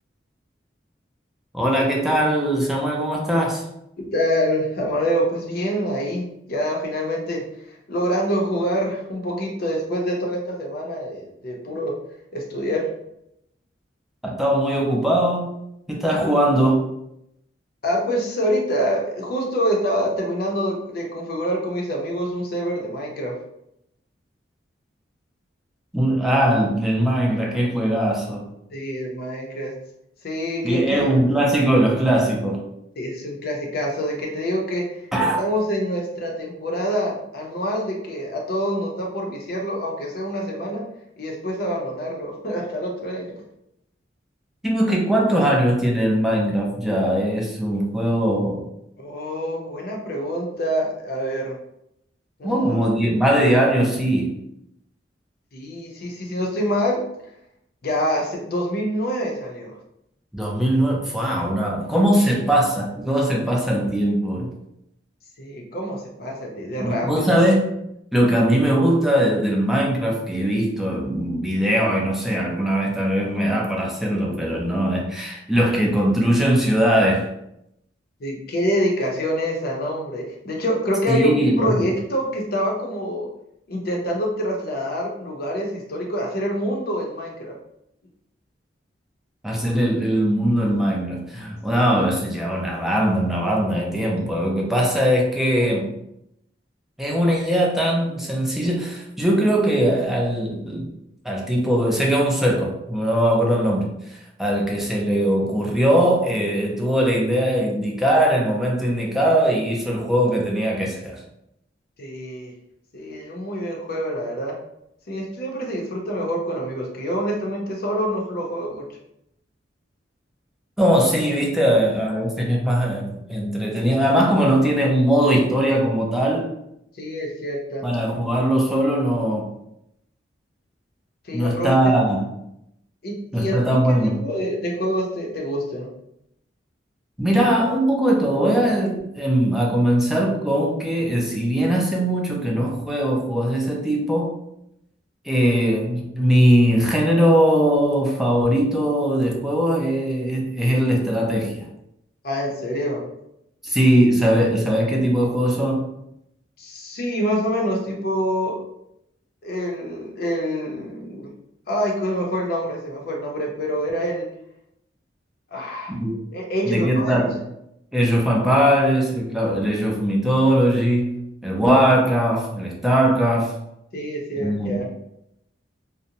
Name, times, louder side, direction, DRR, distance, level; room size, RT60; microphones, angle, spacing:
voice 1, 1.5-3.6 14.2-15.6 15.9-16.7 25.9-28.5 30.6-32.6 35.1-35.4 44.6-48.6 52.4-54.4 60.3-64.5 66.8-67.7 68.1-77.3 81.1-81.8 89.4-95.9 97.0-100.9 101.2-103.9 104.4-111.2 120.8-126.5 127.8-129.5 131.3-132.2 133.3-134.3 137.2-144.3 145.2-151.7 153.6-155.9 165.9-166.2 166.6-167.4 167.9-173.5 174.4-174.9, right 1 dB, ahead, -2 dB, 0.4 m, -20 dB
voice 2, 4.0-11.9 12.3-12.9 16.2-16.3 17.8-23.3 28.7-29.7 30.2-31.1 33.0-35.1 35.4-40.8 41.2-43.4 49.0-51.6 52.4-52.9 55.5-57.0 57.8-59.7 65.4-67.3 68.3-68.4 78.2-83.3 83.7-87.5 91.7-91.8 112.0-112.5 112.9-114.5 115.1-118.8 127.0-127.8 131.2-132.1 133.0-135.9 152.2-153.0 156.6-158.6 159.4-161.3 161.7-164.3 165.5-166.0 166.3-167.3 173.9-174.9, equal, 55° left, -1 dB, 0.6 m, -26 dB
2.6 x 2.0 x 2.8 m, 0.80 s
head